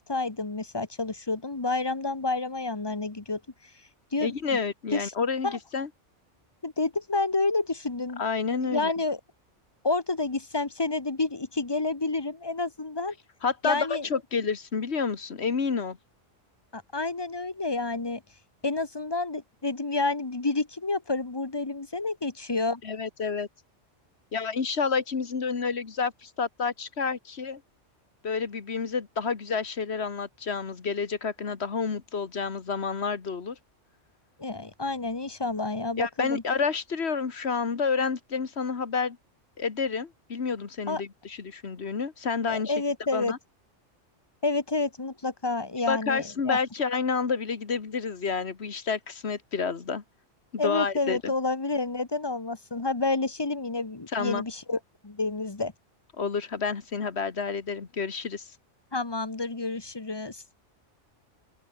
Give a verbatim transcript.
taydım mesela çalışıyordum. Bayramdan bayrama yanlarına gidiyordum. E Diyor yine yani oraya düşünsem gitsen dedim ben de öyle düşündüm. aynen öyle. Yani orada da gitsem senede bir iki gelebilirim en azından. Hatta daha Yani çok gelirsin biliyor musun? Emin ol. a- aynen öyle yani. En azından de- dedim yani bir birikim yaparım. Burada elimize ne geçiyor? Evet, evet. Ya inşallah ikimizin de önüne öyle güzel fırsatlar çıkar ki böyle birbirimize daha güzel şeyler anlatacağımız, gelecek hakkında daha umutlu olacağımız zamanlar da olur. Yani, aynen inşallah ya Ya ben bakalım. araştırıyorum şu anda. Öğrendiklerimi sana haber ederim. Bilmiyordum senin A- de yurt dışı düşündüğünü. Sen de e- aynı evet şekilde bana. evet. Evet evet mutlaka Bir yani. bakarsın belki aynı anda bile gidebiliriz yani. Bu işler kısmet biraz da. Dua Evet evet ederim. olabilir. Neden olmasın? Haberleşelim yine bir- Tamam. yeni bir şey öğrendiğimizde. Olur. Ha, ben seni haberdar ederim. Görüşürüz. Tamamdır, görüşürüz.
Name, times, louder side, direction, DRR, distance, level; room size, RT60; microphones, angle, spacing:
voice 1, 0.0-3.4 4.1-4.6 4.9-5.1 5.4-5.6 6.6-8.2 8.7-9.2 9.8-13.1 13.6-14.1 16.7-18.2 18.6-22.8 34.4-36.4 40.9-41.0 42.5-43.3 44.4-46.6 50.6-55.7 58.9-60.4, left 3 dB, 20° left, 1.4 m, -29 dB
voice 2, 4.2-5.9 8.2-8.9 13.4-16.0 22.8-23.5 24.3-27.6 28.2-33.6 36.0-39.2 39.6-42.7 43.1-43.4 45.8-50.0 50.5-51.2 54.1-54.4 56.2-58.5, left 5 dB, 60° left, 1.9 m, -29 dB
open air
omnidirectional pair, 1.2 m